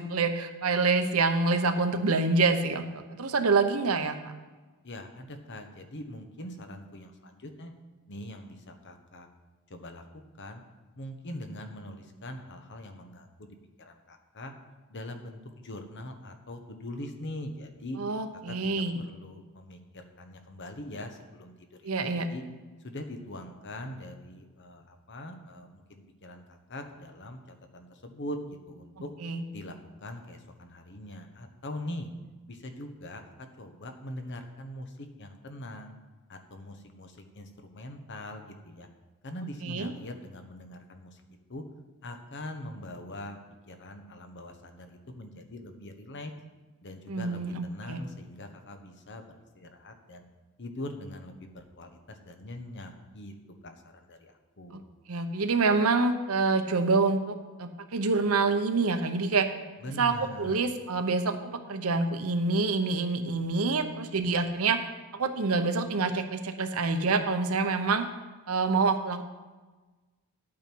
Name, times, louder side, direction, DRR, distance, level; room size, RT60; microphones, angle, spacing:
voice 1, 0.0-4.1 18.0-19.0 21.8-22.3 29.2-29.4 39.6-39.9 47.1-48.0 55.1-59.5 60.0-60.1 60.4-61.4 61.7-64.8 65.1-68.0 68.5-69.2, right 3 dB, 75° right, 7 dB, 0.9 m, -26 dB
voice 2, 4.8-7.7 8.1-9.3 9.7-10.0 10.4-10.6 11.0-14.5 14.9-18.0 18.5-22.4 22.8-27.4 27.7-29.1 29.5-32.1 32.5-33.2 33.6-35.9 36.3-38.9 39.2-41.2 41.5-41.6 42.0-43.4 43.7-46.3 46.8-50.2 50.6-53.3 53.6-54.9 59.8-60.6, left 1 dB, 55° left, 6 dB, 1.1 m, -42 dB
11.0 x 8.6 x 4.6 m, 1.3 s
head